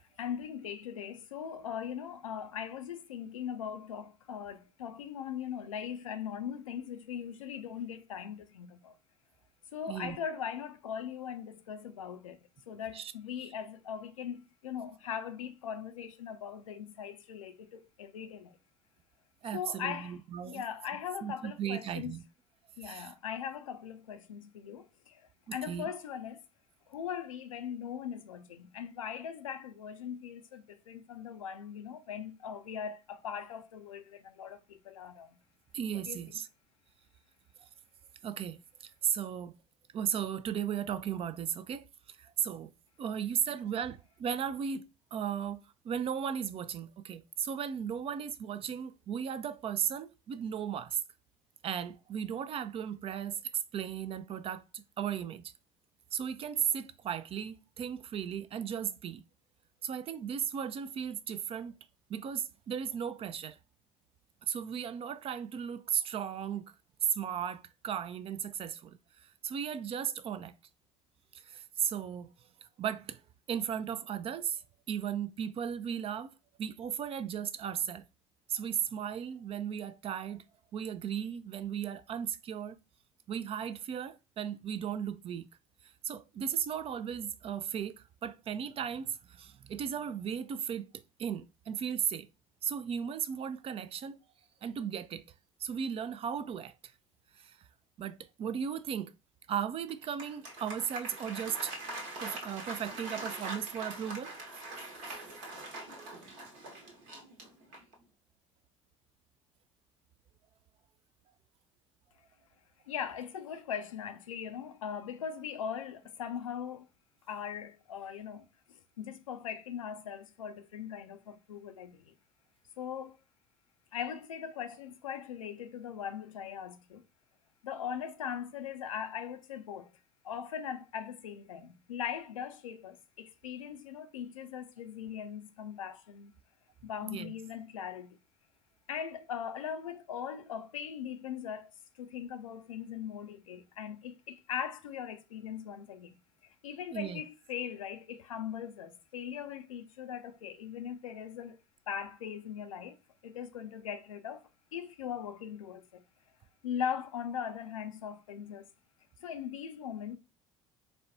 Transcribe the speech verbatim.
I'm doing great today. So, uh, you know, uh, I was just thinking about talk, uh, talking on, you know, life and normal things which we usually don't get time to think about. So I thought, why not call you and discuss about it so that we, as uh, we can, you know, have a deep conversation about the insights related to everyday life. So I, Absolutely. Wow. yeah, I have a Such couple a of great idea. questions. Yeah, yeah, I have a couple of questions for you. And the Okay. first one is, who are we when no one is watching? And why does that version feel so different from the one, you know, when uh, we are a part of the world when a lot of people are around? What do Yes, you think? yes. Okay. So, oh, so today we are talking about this. Okay. So, uh, you said when when are we uh when no one is watching? Okay. So when no one is watching, we are the person with no mask, and we don't have to impress, explain, and protect our image. So we can sit quietly, think freely, and just be. So I think this version feels different because there is no pressure. So we are not trying to look strong, smart, kind, and successful. So we are just on it. So, but in front of others, even people we love, we often adjust ourselves. So we smile when we are tired, we agree when we are unsecure, we hide fear when we don't look weak. So this is not always uh, fake, but many times it is our way to fit in and feel safe. So humans want connection and to get it. So we learn how to act. But what do you think? Are we becoming ourselves or just perf- uh, perfecting a performance for approval? Yeah, it's a good question actually, you know, uh, because we all somehow are, uh, you know, just perfecting ourselves for different kind of approval, I believe. So I would say the question is quite related to the one which I asked you. The honest answer is I, I would say both, often at, at the same time. Life does shape us. Experience, you know, teaches us resilience, compassion, boundaries, Yes. and clarity. And uh, along with all, uh, pain deepens us to think about things in more detail and it, it adds to your experience once again. Even when we Yes. fail, right, it humbles us. Failure will teach you that, okay, even if there is a bad phase in your life, it is going to get rid of if you are working towards it. Love, on the other hand, softens us. So in these moments,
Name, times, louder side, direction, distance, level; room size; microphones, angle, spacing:
voice 1, 0.2-8.9 9.7-12.4 12.7-18.6 19.5-22.2 22.8-26.4 26.9-35.3 35.9-36.2 112.9-116.9 117.3-122.1 122.8-123.2 123.9-127.0 127.6-130.0 130.2-136.3 136.8-138.2 138.9-141.7 142.0-146.1 146.6-151.6 151.9-153.0 153.2-156.0 156.6-158.7 159.2-160.2, left 8 dB, 85° left, 0.4 m, -40 dB
voice 2, 19.4-20.6 21.2-22.2 22.8-23.1 25.7-25.9 35.7-36.5 37.6-37.7 38.2-38.6 39.0-39.5 39.9-41.9 42.2-42.7 43.0-51.0 51.6-55.5 56.1-59.2 59.8-61.7 62.1-63.6 64.5-66.7 67.1-70.5 71.4-72.3 72.8-73.2 73.5-74.6 74.9-76.3 76.6-78.1 78.5-80.4 80.7-82.8 83.3-85.5 86.0-87.9 88.2-90.9 91.2-92.3 92.6-94.2 94.6-95.2 95.6-96.7 97.4-97.6 98.0-99.1 99.5-101.8 102.2-104.3 137.1-137.3 146.9-147.2, right 8 dB, 35° right, 0.4 m, -36 dB
Applause, 99.9-108.0, right 2 dB, 70° right, 1.0 m, -43 dB
4.1 x 2.1 x 2.6 m
figure-of-eight pair, 60°, 17 cm